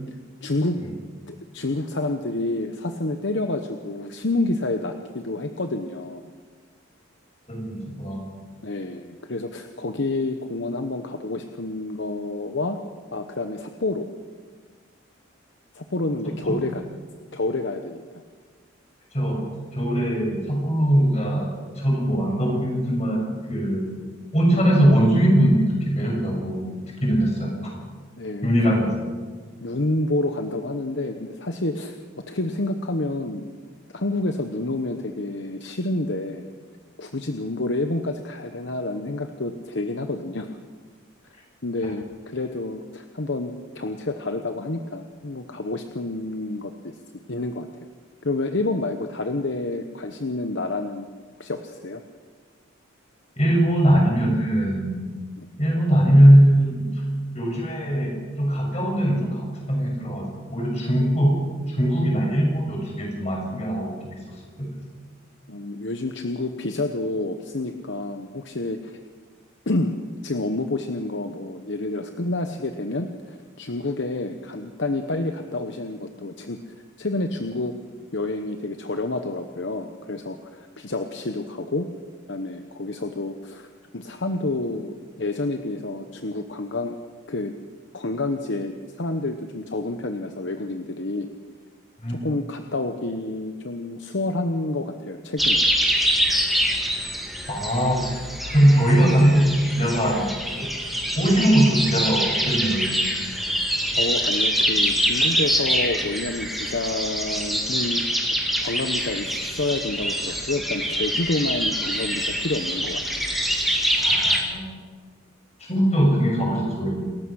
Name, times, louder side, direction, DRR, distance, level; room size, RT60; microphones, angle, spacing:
voice 1, 0.4-0.8 1.3-6.2 8.6-12.8 13.1-14.1 15.7-16.9 17.3-18.0 28.2-28.5 29.6-32.0 32.3-33.5 33.9-36.5 37.0-40.6 41.6-47.0 47.3-47.7 48.2-51.1 51.4-52.0 55.4-55.5 65.5-69.0 69.7-76.6 77.0-77.7 78.1-81.9 82.3-83.7 83.9-87.0 87.3-87.5 87.9-91.3 92.1-95.6 103.9-108.0 108.6-113.3, left 2 dB, 60° left, 6 dB, 1.0 m, -28 dB
voice 2, 7.5-8.2 16.4-16.5 19.1-19.4 19.7-21.5 21.8-23.8 24.3-26.6 27.0-27.7 28.4-28.9 53.4-54.9 55.6-56.8 57.3-60.2 60.5-61.3 61.7-63.9 64.6-64.7 92.0-92.2 97.5-98.2 98.5-100.3 100.6-100.7 101.1-102.9 114.0-114.6 115.7-117.0, equal, 30° left, -1 dB, 6.8 m, -20 dB
sound 1, 95.4-114.4, equal, ahead, 2.4 m, -25 dB
28.0 x 14.5 x 6.4 m, 1.5 s
head